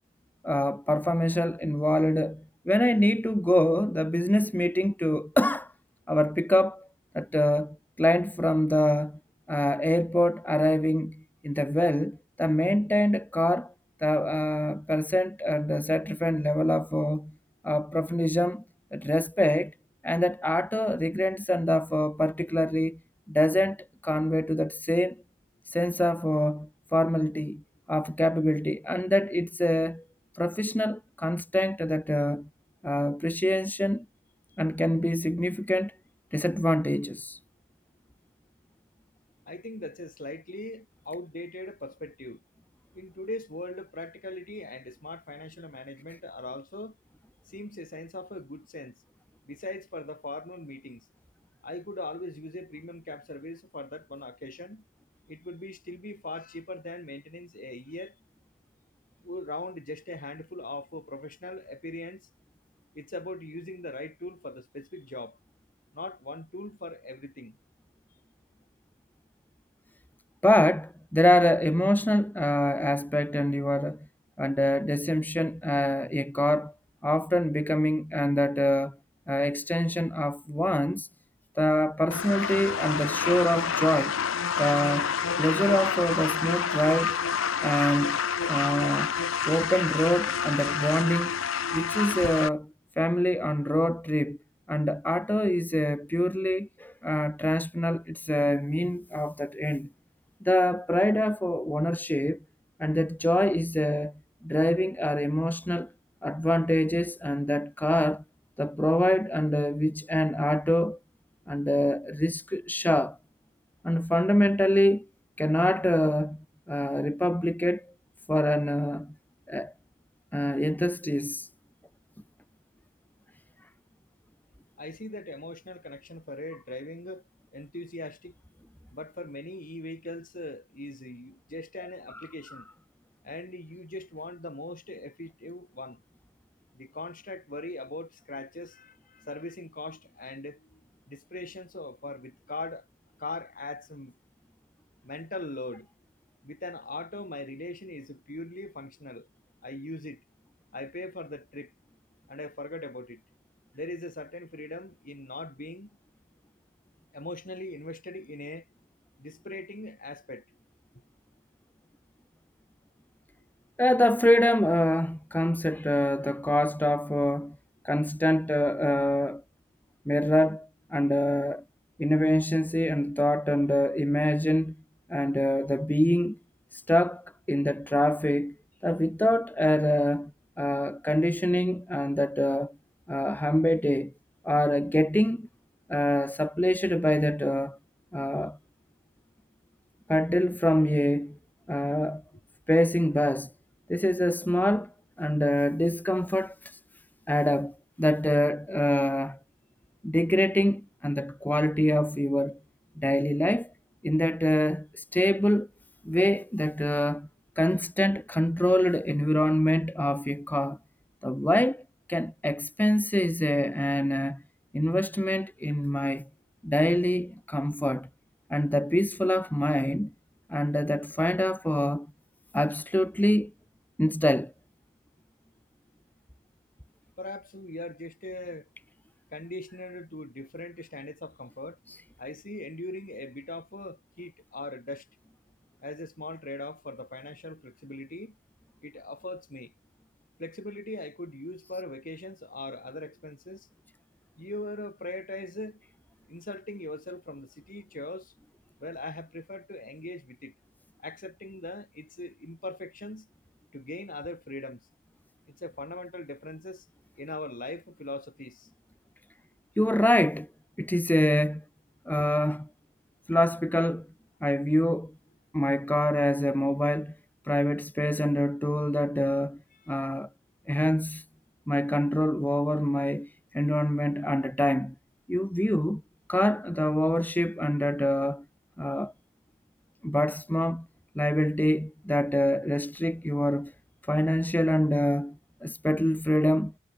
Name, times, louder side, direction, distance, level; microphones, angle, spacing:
voice 1, 0.4-5.7 6.1-6.9 7.1-9.2 9.5-13.7 14.0-17.3 17.6-18.6 18.9-19.7 20.0-23.0 23.3-23.8 24.0-25.2 25.7-27.6 27.9-30.0 30.3-32.5 32.8-34.0 34.6-35.9 36.3-37.4 70.4-74.0 74.4-76.7 77.0-78.9 79.3-81.1 81.5-84.1 84.6-87.2 87.6-88.2 88.5-89.1 89.4-91.3 91.7-92.7 93.0-94.4 94.7-99.9 100.4-102.4 102.8-104.1 104.4-105.9 106.2-108.2 108.6-111.0 111.5-113.2 113.8-115.0 115.4-117.9 118.3-119.1 119.5-119.7 120.3-121.5 132.1-132.2 163.8-167.6 167.8-169.4 170.0-171.6 172.0-174.7 175.1-176.4 176.7-178.5 178.8-180.3 180.6-182.7 183.1-184.1 184.4-185.5 185.9-187.8 188.1-188.6 190.1-191.4 191.7-192.2 192.7-193.5 193.9-194.9 195.2-196.8 197.3-199.4 200.0-202.6 203.0-203.7 204.0-205.7 206.0-207.3 207.6-210.8 211.2-211.8 212.1-214.4 214.7-216.2 216.6-218.1 218.5-220.1 220.5-222.1 222.5-223.5 224.0-224.5 259.8-260.5 260.8-261.6 262.1-262.7 263.3-264.1 264.4-265.1 265.5-267.1 267.5-269.6 269.9-270.3 270.7-271.2 271.7-274.9 275.3-276.0 276.3-278.4 278.8-279.1 280.0-280.9 281.1-283.7 284.1-285.3 285.6-286.7, left 1 dB, 10° left, 1.4 m, -25 dB
voice 2, 39.5-42.4 42.9-46.9 47.5-48.9 49.5-51.0 51.6-54.8 55.3-58.1 59.2-62.2 62.9-65.4 65.9-67.6 124.8-127.2 127.5-128.3 128.9-132.7 133.2-136.0 136.7-140.8 141.1-142.9 143.2-144.1 145.0-145.9 146.4-149.3 149.6-150.2 150.7-151.7 152.3-153.2 153.7-155.9 157.1-158.6 159.2-160.4 227.2-228.7 229.3-231.8 232.2-235.1 235.8-238.3 238.8-239.7 240.4-243.7 244.4-245.8 246.3-248.3 248.8-250.5 251.0-253.3 253.7-254.8 255.5-256.9 257.2-258.7, left 2 dB, 40° left, 6.9 m, -40 dB
sound 1, 82.1-92.5, left 7 dB, 70° left, 0.7 m, -28 dB
head